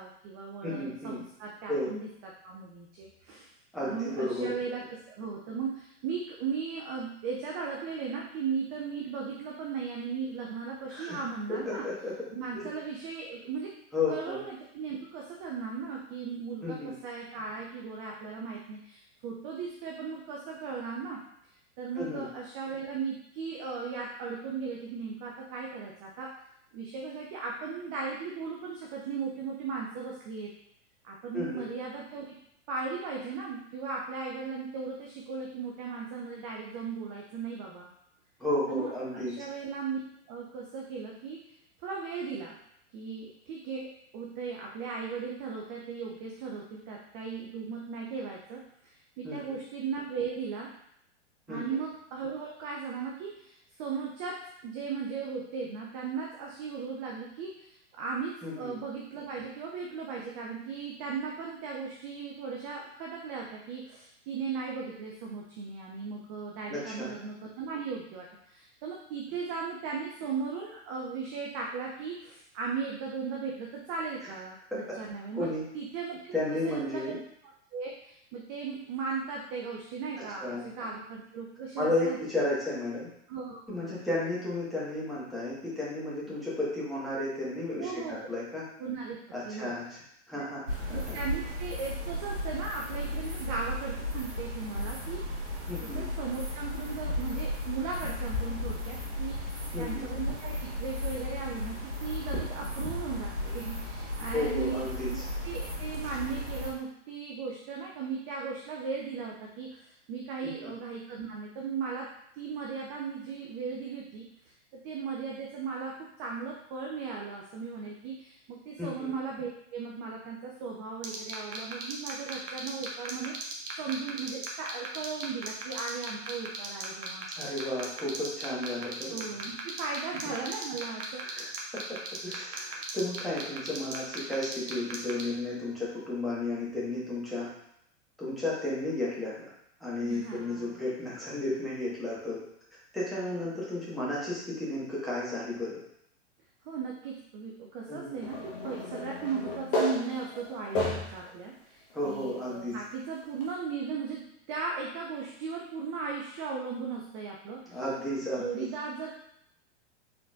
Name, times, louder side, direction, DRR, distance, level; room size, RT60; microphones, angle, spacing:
voice 1, 0.0-3.5 3.8-11.8 12.3-13.7 14.1-21.2 21.8-26.3 26.7-30.5 31.0-32.4 32.7-37.9 38.7-40.0 40.3-41.4 41.8-42.6 42.9-50.7 51.5-75.5 75.7-76.4 76.6-77.2 77.7-82.2 83.3-84.1 87.8-88.2 88.8-89.7 90.3-90.4 90.9-95.2 95.8-114.3 114.8-127.3 129.1-131.2 140.0-140.8 143.5-143.6 146.6-157.8 158.4-159.1, right 5 dB, 20° right, -1 dB, 0.3 m, -37 dB
voice 2, 0.6-1.2 1.7-1.9 3.7-4.5 10.9-11.2 11.5-12.1 12.5-12.7 13.9-14.4 16.6-16.9 21.9-22.3 31.3-31.6 38.4-39.3 49.2-49.6 51.5-51.8 58.4-58.8 66.7-67.1 74.9-75.0 75.3-75.6 76.3-77.1 80.2-80.6 81.8-83.1 83.7-88.6 89.3-89.8 90.3-90.6 90.9-91.1 95.7-96.1 99.7-100.1 104.3-105.2 110.4-110.7 118.8-119.1 127.3-129.1 131.2-131.5 132.2-137.5 138.2-139.4 139.8-142.4 142.9-145.8 147.9-148.2 151.9-152.8 157.7-158.6, left 2 dB, ahead, -8 dB, 1.5 m, -33 dB
sound 1, 90.7-106.7, left 1 dB, 80° right, 1.6 m, -35 dB
sound 2, 121.0-135.2, right 5 dB, 50° right, 1.0 m, -36 dB
sound 3, 148.2-151.3 151.9-152.0 153.4-153.5, left 2 dB, 45° left, 1.5 m, -33 dB
4.4 x 3.8 x 2.5 m, 0.74 s
figure-of-eight pair, 105°, 36 cm